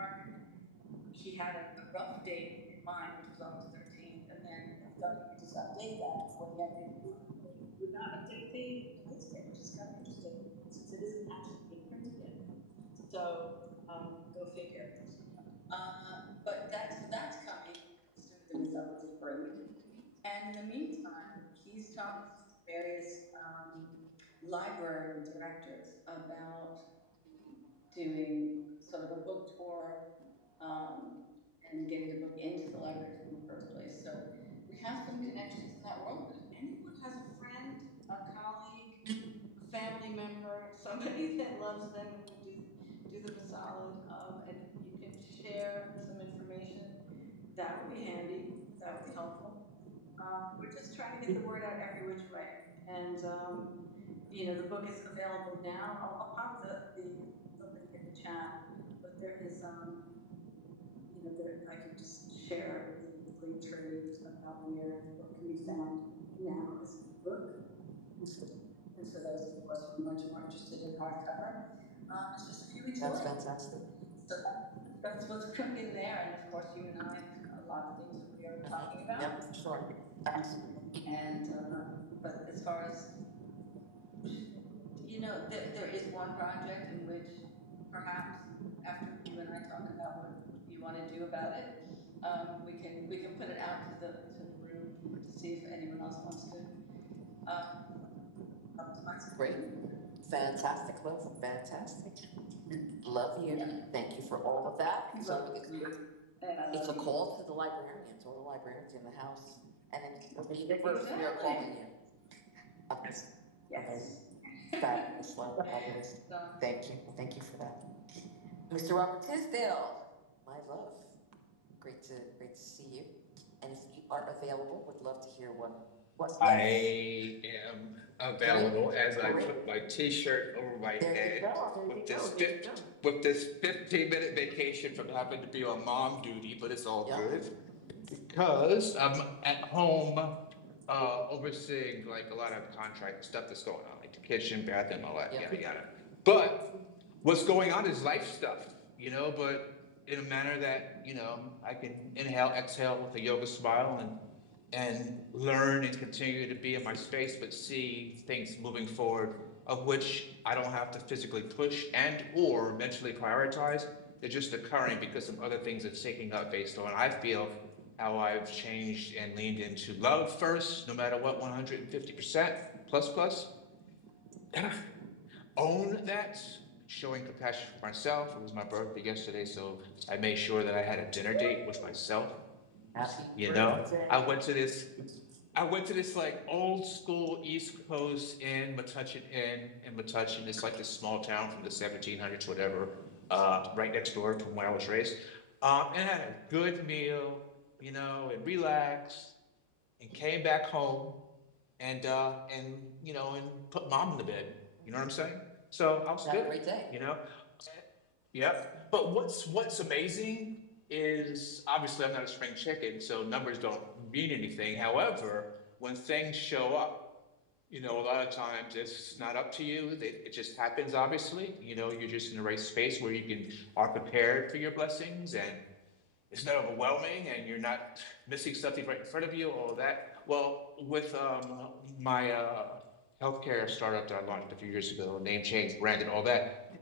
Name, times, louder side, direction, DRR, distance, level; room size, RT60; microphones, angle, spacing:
voice 1, 0.0-1.3 2.5-2.6 3.3-4.9 5.6-6.0 7.0-7.8 8.1-13.1 13.8-14.5 14.8-15.7 16.2-16.5 18.2-18.7 19.9-20.1 27.2-27.6 31.7-31.8 32.7-36.3 36.8-38.2 39.0-40.0 42.3-47.6 48.2-49.3 49.7-50.2 50.5-51.6 51.9-52.1 52.8-54.4 55.1-55.2 55.7-56.0 57.1-62.5 63.2-67.3 67.8-69.2 70.5-70.9 71.4-71.5 71.8-74.2 75.1-75.3 76.1-82.8 83.1-85.3 85.7-91.3 91.8-93.4 93.7-94.0 94.3-97.5 97.7-105.5 105.8-105.9 106.8-111.9 112.2-115.0 115.2-120.1 120.5-126.6 127.2-128.1 128.4-128.7 129.2-130.2 130.8-132.8 134.2-134.5 134.9-135.9 136.5-138.4 139.7-139.8 140.6-141.1 141.8-143.4 144.0-144.3 145.3-146.3 147.0-147.3 148.3-148.4 149.0-149.2 150.0-150.4 150.9-152.2 154.4-154.8 156.6-157.3 157.6-157.9 158.2-159.0 161.6-161.7 164.5-164.6 165.4-165.5 166.1-166.2 167.6-168.1 168.5-170.0 172.2-172.3 173.8-174.5 174.9-175.6 176.3-177.4 178.7-179.1 179.4-180.0 180.7-180.8 181.3-182.1 182.7-184.3 185.0-185.5 191.4-191.5 192.0-193.3 197.8-198.0 200.1-200.2 204.5-205.0 206.2-206.9 211.2-211.3 219.1-219.2 234.3-234.5, right 4 dB, 75° right, 5 dB, 1.7 m, -43 dB
voice 2, 1.1-2.5 2.8-6.9 7.4-7.5 7.8-10.4 10.7-12.3 13.1-13.5 13.9-15.2 15.7-16.2 16.5-17.8 18.2-18.8 19.2-19.5 20.2-21.3 21.6-22.1 22.7-23.9 24.2-26.8 27.9-30.0 30.6-31.2 31.6-34.2 34.7-39.0 39.7-47.0 47.5-48.5 48.8-49.5 50.2-52.6 52.9-53.7 54.3-57.2 57.6-57.9 58.1-58.5 59.0-60.0 61.1-66.0 66.4-67.4 69.0-71.6 72.1-73.3 74.3-74.5 75.0-77.2 77.5-79.3 81.1-81.8 82.2-83.0 84.2-84.4 85.0-87.4 87.9-88.3 88.8-90.3 90.7-94.9 95.4-96.6 97.5-97.7 99.0-99.3 99.6-99.7 103.4-103.8 105.1-105.4 105.7-105.9 106.4-107.1 110.8-111.6 113.7-115.0 115.7-115.9 116.3-116.5, equal, 5° left, -4 dB, 3.6 m, -44 dB
voice 3, 126.4-129.3 129.7-131.4 132.1-132.5 133.0-137.4 138.1-140.3 140.9-145.8 146.3-146.5 147.2-148.6 149.0-149.6 150.1-154.1 154.7-159.3 159.7-163.9 164.2-167.6 168.0-172.5 172.9-173.5 174.5-174.9 175.3-176.6 176.9-181.6 181.9-182.3 183.4-183.8 184.1-184.9 185.5-192.9 193.3-197.4 197.8-199.3 200.0-201.1 201.8-204.5 204.9-205.4 205.7-206.5 206.9-207.8 208.3-208.6 208.9-210.5 210.9-215.4 215.8-216.9 217.7-225.6 226.3-232.8 233.2-236.4, left 6 dB, 80° left, 9 dB, 1.4 m, -34 dB
11.5 x 5.6 x 8.1 m, 1.0 s
omnidirectional pair, 1.7 m